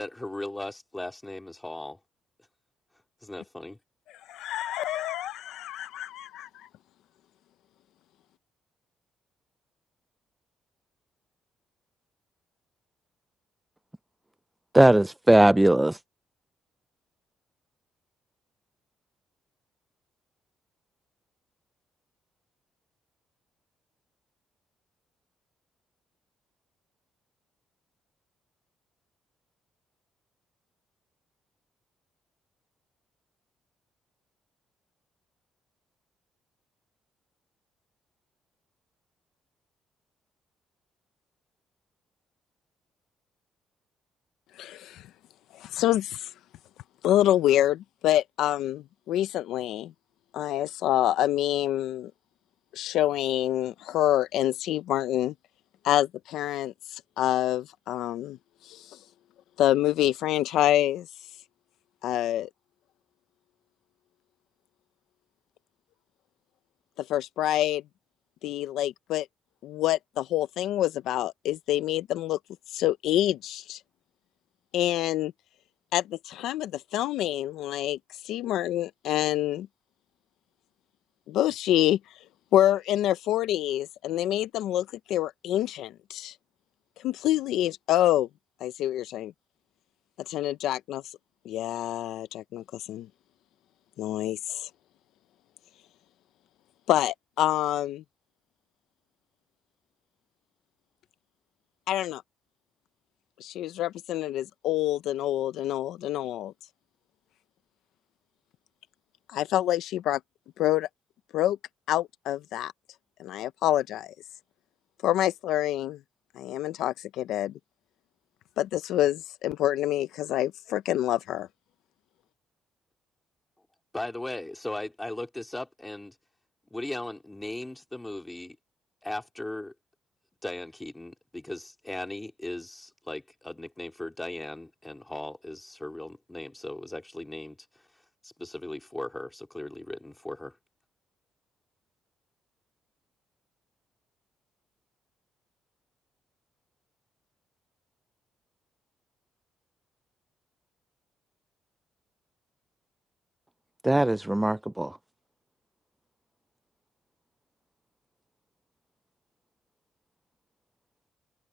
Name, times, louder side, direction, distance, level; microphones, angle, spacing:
voice 1, 0.0-2.0 3.2-3.8 123.9-126.1 126.7-128.6 129.0-129.7 130.4-137.6 138.2-140.6, left 1 dB, 10° left, 4.1 m, -37 dB
voice 2, 4.3-6.5 44.6-45.0 45.5-46.3 47.0-49.9 50.3-52.1 52.7-55.3 55.8-58.4 58.6-59.0 59.6-61.1 62.0-62.5 67.0-67.8 68.4-69.3 69.6-72.4 72.7-73.8 74.7-75.3 75.9-78.0 78.2-79.7 81.3-82.0 82.5-86.3 87.0-88.3 88.6-89.3 90.3-91.0 91.4-93.1 94.0-94.7 96.9-98.0 101.9-102.2 103.4-106.5 109.3-110.2 110.6-110.9 111.3-111.6 111.9-112.7 113.2-114.1 115.0-116.0 116.4-117.5 118.6-121.5, left 13 dB, 85° left, 0.7 m, -27 dB
voice 3, 14.7-16.0 153.8-155.0, right 1 dB, 10° right, 0.4 m, -19 dB
cardioid pair, 90°, 0 cm